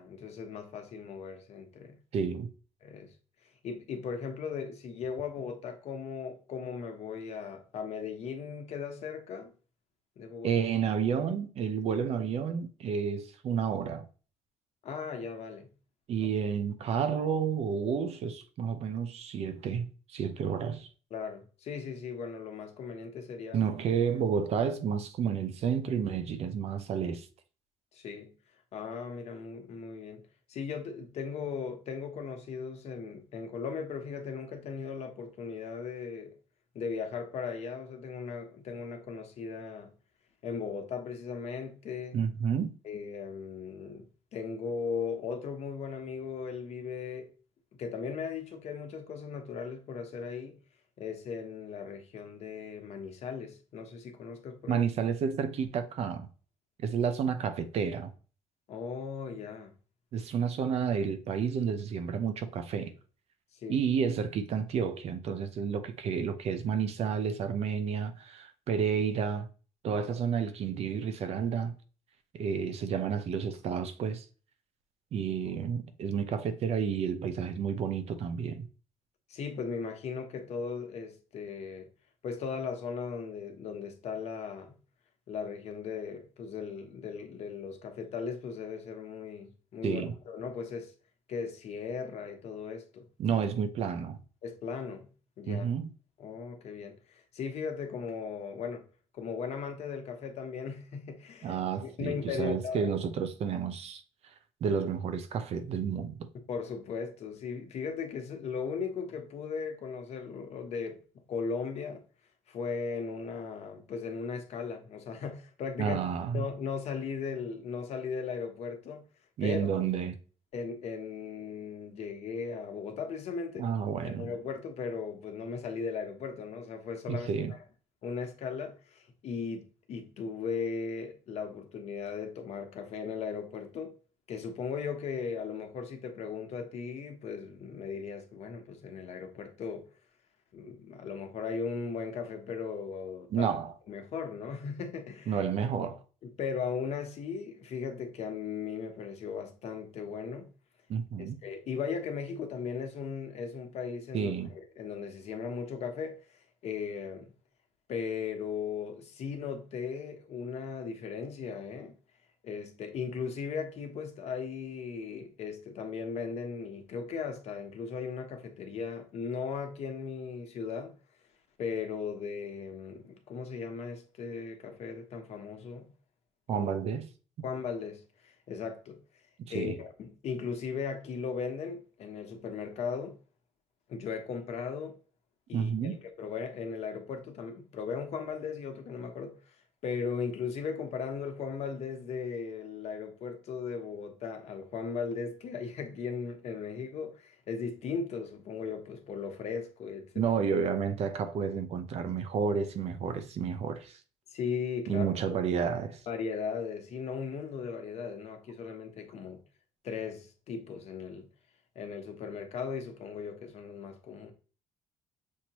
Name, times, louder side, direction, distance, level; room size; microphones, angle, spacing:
voice 1, 0.0-1.9 2.8-3.1 3.6-9.5 10.2-10.5 14.8-15.7 21.1-23.6 27.9-28.3 28.7-30.2 30.5-36.3 36.7-39.9 40.4-42.2 42.8-44.0 44.3-47.3 47.8-50.6 51.0-54.9 58.7-59.7 63.6-63.8 79.3-81.9 82.2-84.7 85.3-90.9 91.3-93.0 94.4-95.1 95.4-95.6 96.2-98.8 99.2-102.9 106.5-111.0 111.3-112.0 112.5-116.0 116.3-119.0 119.4-119.7 120.5-123.7 124.2-127.6 128.0-133.9 134.3-139.8 140.5-143.5 143.9-145.4 146.2-150.5 151.2-156.2 156.6-157.3 157.9-161.9 162.4-170.9 171.6-175.9 176.5-176.7 177.4-179.0 179.5-183.2 183.9-184.9 185.5-185.9 186.2-189.3 189.8-200.2 204.3-205.4 206.1-209.4 209.8-211.3 211.7-214.3, left 6 dB, 60° left, 1.0 m, -37 dB
voice 2, 2.1-2.5 10.4-14.1 16.1-20.9 23.5-27.3 42.1-42.7 54.7-56.3 56.8-58.1 60.1-62.9 63.7-69.5 69.8-71.7 72.3-74.2 75.1-78.6 89.8-90.1 93.2-94.2 95.5-95.9 101.4-104.0 104.6-106.3 115.8-116.4 119.4-120.2 123.6-124.3 127.1-127.5 143.3-143.7 145.3-146.0 150.9-151.4 154.1-154.5 176.5-177.1 179.5-179.8 185.5-186.0 200.2-204.0 204.9-206.0, right 7 dB, 55° right, 0.7 m, -31 dB
6.3 x 2.8 x 3.0 m
cardioid pair, 90°, 12 cm